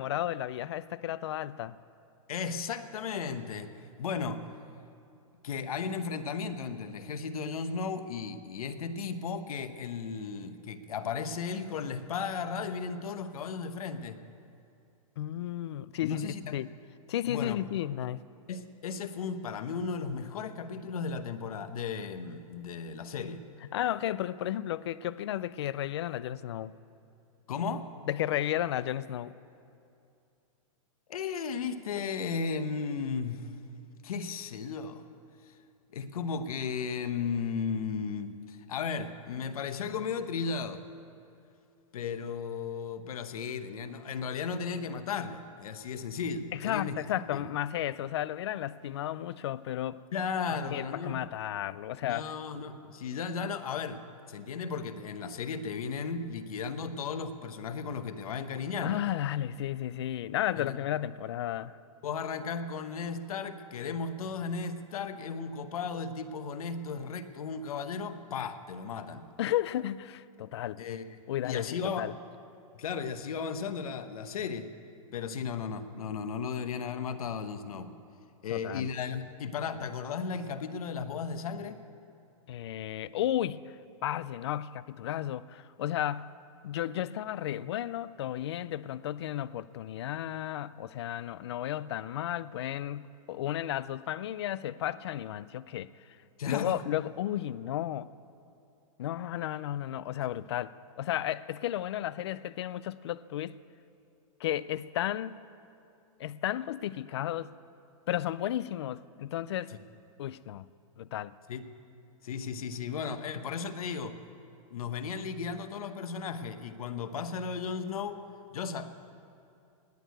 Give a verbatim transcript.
Morado de la vieja esta que era toda alta. Exactamente. Bueno, que hay un enfrentamiento entre el ejército de Jon Snow y, y este tipo que, el, que aparece él con la espada agarrada y vienen todos los caballos de frente. Mm, sí, no sí, sé sí, si te... sí. Sí, sí, bueno, sí, sí, sí, nice. es, ese fue un, para mí uno de los mejores capítulos de la temporada, de, de la serie. Ah, ok, porque por ejemplo, ¿qué, qué opinas de que revivieran a Jon Snow? ¿Cómo? De que revivieran a Jon Snow. Eh, viste, mm, qué sé yo. Es como que... mm, a ver, me pareció algo medio trillado. Pero, pero sí, tenían- no- en realidad no tenían que matarlo. Es así de sencillo. Tenían Exacto, exacto, que... más eso, o sea, lo hubieran lastimado mucho, pero ¿para Claro, qué, para qué no. matarlo? O sea, No, no. Si ya, ya no. A ver, se entiende porque en la serie te vienen liquidando todos los personajes con los que te vas encariñando. ah, dale, sí, sí, sí, nada, de la primera temporada. Vos arrancás con Ned Stark, queremos todos a Ned Stark, es un copado, el tipo es honesto, es recto, es un caballero, pa, te lo matan. Total. Uy, Eh, y dale, sí, así total. va, claro, y así va avanzando la, la serie. Pero sí, no, no, no, no, no, no lo deberían haber matado a Jon Snow. Eh, y, Total. la- y para, ¿te acordás del capítulo de las bodas de sangre? Eh, uy, parce, no, qué capitulazo. O sea, yo, yo estaba re bueno, todo bien, de pronto tienen oportunidad, o sea, no, no veo tan mal, pueden, unen las dos familias, se parchan y van, ¿sí o qué? Luego, luego, uy, no, no, no, no, no, no, o sea, brutal. O sea, eh, es que lo bueno de la serie es que tiene muchos plot twists que están, están justificados, pero son buenísimos. Entonces, Sí. uy, no, brutal. Sí, sí, sí, sí, sí. Bueno, eh, por eso te digo, nos venían liquidando todos los personajes y cuando pasa lo de Jon Snow, yo sa-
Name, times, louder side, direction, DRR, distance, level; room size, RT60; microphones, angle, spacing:
voice 1, 0.0-1.8 15.2-16.7 17.1-18.2 23.7-26.7 28.1-29.3 46.5-50.0 50.5-52.3 58.8-61.8 69.4-70.8 71.3-72.1 78.5-78.9 82.5-83.7 84.0-86.3 86.6-95.9 96.4-98.1 99.0-103.6 104.4-105.4 106.2-107.5 108.1-109.7 110.2-110.7 111.0-111.3, left 12 dB, 50° left, 18 dB, 0.4 m, -33 dB
voice 2, 2.3-3.7 4.0-4.5 5.4-14.2 16.0-16.6 17.3-17.6 18.5-23.4 27.5-27.9 31.1-33.5 34.0-35.0 35.4-35.5 35.9-40.8 41.9-47.0 47.3-47.5 50.1-51.2 52.0-59.0 60.6-60.8 62.0-69.2 70.8-71.0 71.4-72.1 72.7-74.7 75.1-77.9 78.4-81.8 96.4-96.8 109.7-109.8 111.5-111.7 112.2-114.2 114.7-118.2 118.5-118.9, left 5 dB, 90° left, 10 dB, 1.0 m, -35 dB
19.0 x 6.6 x 9.3 m, 2.6 s
supercardioid pair, 180°, 18 cm